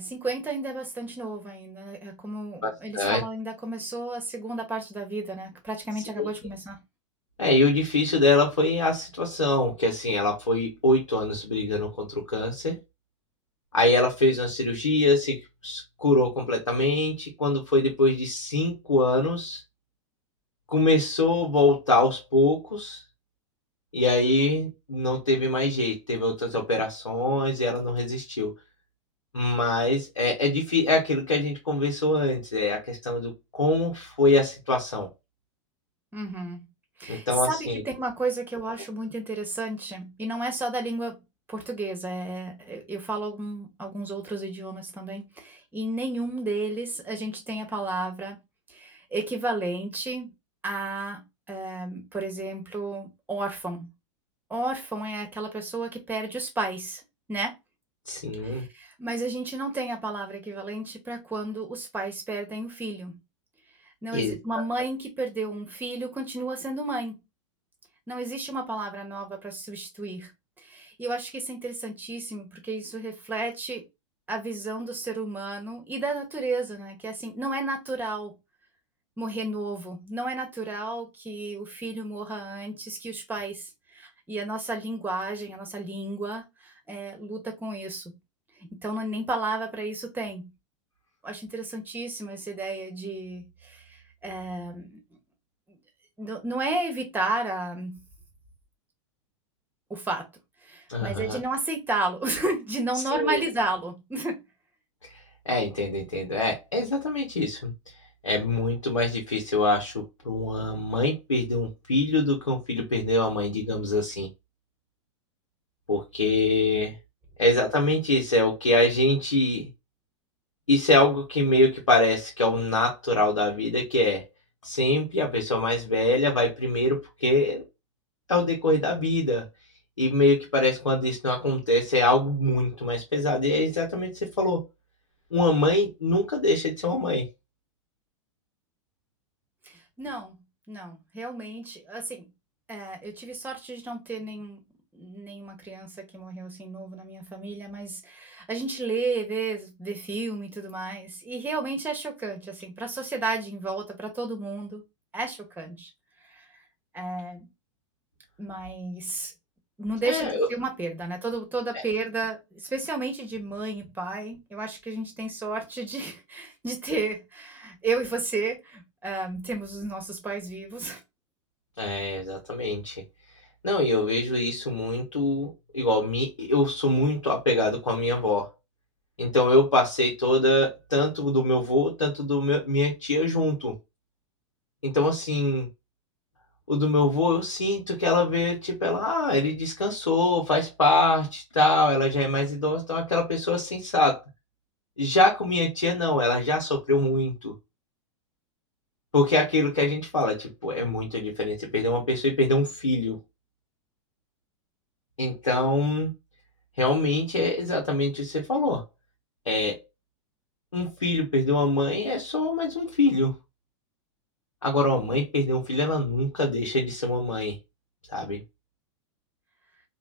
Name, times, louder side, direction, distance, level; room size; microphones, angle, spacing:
voice 1, 0.0-6.8 36.1-36.7 37.0-41.2 41.5-48.4 48.7-50.3 50.6-53.9 54.5-57.0 57.3-57.6 58.4-63.2 64.0-67.2 68.1-70.3 70.6-73.8 74.3-78.4 79.2-88.0 88.6-90.5 91.2-95.0 95.7-95.8 96.2-98.0 99.9-100.3 100.6-104.4 139.6-140.4 140.7-142.2 142.7-144.6 144.9-154.8 155.1-155.9 156.3-156.4 156.9-157.5 158.4-159.3 159.8-171.0, right 2 dB, 10° right, 1.1 m, -32 dB
voice 2, 2.6-3.2 6.2-6.3 7.4-12.8 13.7-19.6 20.7-23.0 23.9-28.5 29.3-35.1 37.1-37.8 58.1-58.6 64.1-64.3 100.9-101.4 103.1-103.5 105.5-107.7 108.2-114.3 115.9-116.9 117.4-119.7 120.7-124.2 124.6-127.6 128.3-129.5 130.0-134.7 135.3-137.3 160.0-160.5 171.8-173.0 173.6-178.5 179.2-183.7 184.8-185.7 186.7-194.2 195.0-197.5 199.1-203.2 205.2-206.1 206.8-208.8 209.4-209.8 210.7-213.3 214.6-217.6 218.1-218.4, left 2 dB, 90° left, 0.8 m, -24 dB
3.1 x 2.3 x 2.2 m
hypercardioid pair, 95°, 16 cm